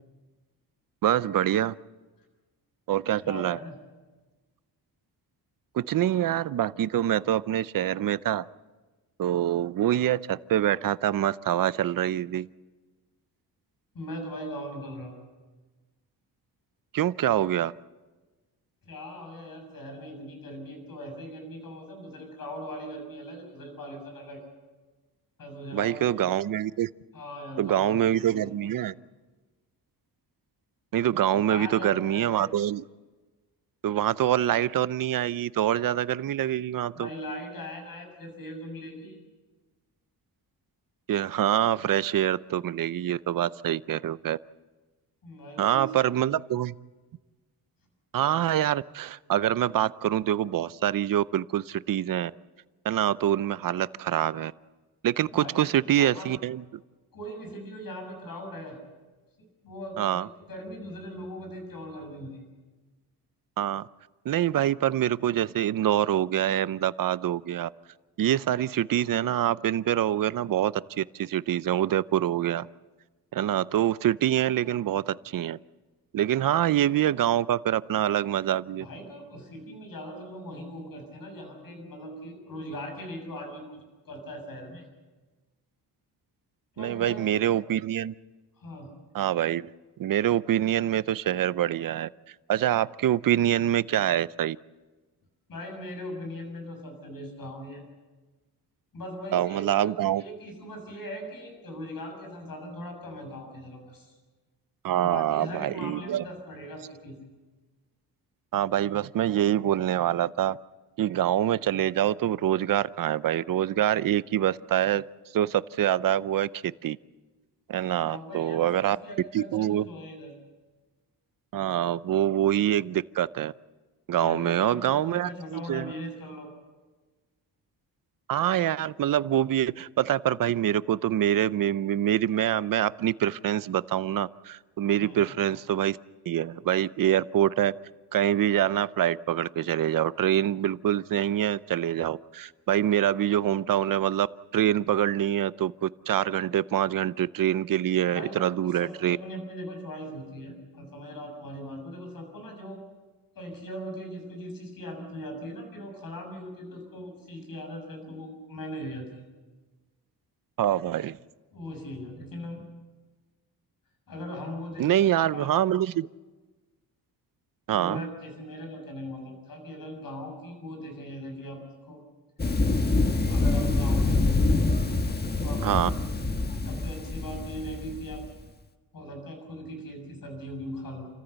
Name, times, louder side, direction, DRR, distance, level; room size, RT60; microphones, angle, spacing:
voice 1, 1.0-1.7 2.9-3.6 5.7-8.5 9.2-12.5 16.9-17.7 25.7-26.9 27.6-28.9 30.9-32.8 33.8-37.1 41.1-44.4 45.6-46.7 48.1-52.3 52.8-54.5 55.0-56.6 60.0-60.3 63.6-63.9 64.2-67.7 68.2-72.7 73.3-75.6 76.1-78.9 86.8-88.1 89.1-89.7 90.0-92.1 92.5-94.6 99.3-100.2 104.8-106.2 108.5-110.6 111.0-115.0 115.3-117.0 117.7-119.0 119.3-119.9 121.5-123.5 124.1-125.9 128.3-136.0 136.3-137.7 138.1-144.3 144.5-149.2 160.6-161.2 164.8-166.1 167.7-168.0 175.6-175.9, right 11 dB, 55° right, 18 dB, 0.6 m, -25 dB
voice 2, 3.2-3.8 13.9-15.2 18.8-24.4 25.4-26.2 27.1-28.7 31.3-32.5 36.9-39.2 45.2-46.1 55.3-55.6 55.9-56.3 57.1-58.8 59.6-62.5 78.8-84.9 86.7-87.3 88.6-88.9 95.5-97.8 98.9-104.1 105.0-107.3 118.1-120.3 124.2-126.5 135.0-135.2 148.1-152.8 153.4-159.3 161.5-162.7 164.1-165.5 167.7-172.0 172.8-173.0 173.3-174.2 175.4-175.9 176.7-178.3 178.9-181.1, equal, 55° left, 4 dB, 7.0 m, -40 dB
Thunder, 172.4-178.3, left 2 dB, 25° left, 1.4 m, -25 dB
29.5 x 14.0 x 8.1 m, 1.3 s
cardioid pair, 105°, 40 cm